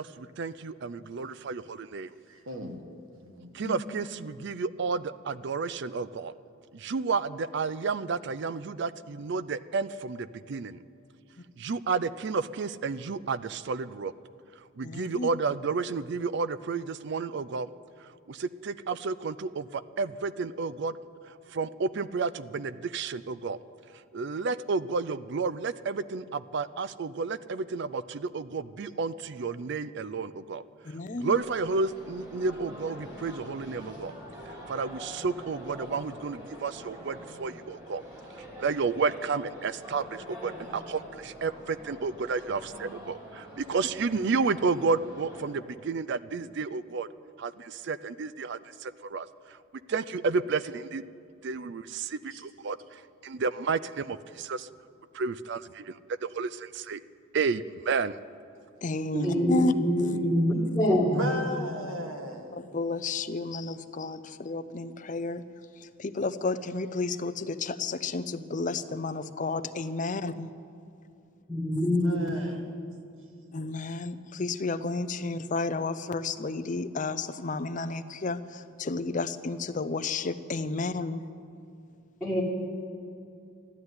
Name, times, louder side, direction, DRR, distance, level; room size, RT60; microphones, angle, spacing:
voice 1, 0.0-2.1 3.5-6.3 6.7-10.8 11.6-14.1 14.8-17.7 18.0-21.0 21.3-23.6 24.1-30.6 31.2-34.1 34.5-38.0 38.6-41.5 41.9-47.1 47.4-49.6 49.9-51.0 51.4-54.7 55.1-57.0 57.3-58.2, right 4 dB, 55° right, 16 dB, 0.4 m, -31 dB
voice 2, 2.3-2.8 3.1-3.5 52.3-52.4 59.1-62.7 72.0-72.8, right 1 dB, 75° right, 4 dB, 1.5 m, -36 dB
voice 3, 14.8-15.3 30.8-31.4 58.8-59.7 60.0-60.1 62.5-65.4 65.8-70.5 71.7-71.9 73.5-81.2, left 3 dB, 40° left, 12 dB, 0.6 m, -32 dB
sound 1, 31.4-45.4, equal, 20° right, 3.2 m, -45 dB
voice 4, 59.2-61.2 71.5-72.3 82.2-82.4, equal, ahead, -9 dB, 1.9 m, -25 dB
13.0 x 11.5 x 9.5 m, 2.5 s
head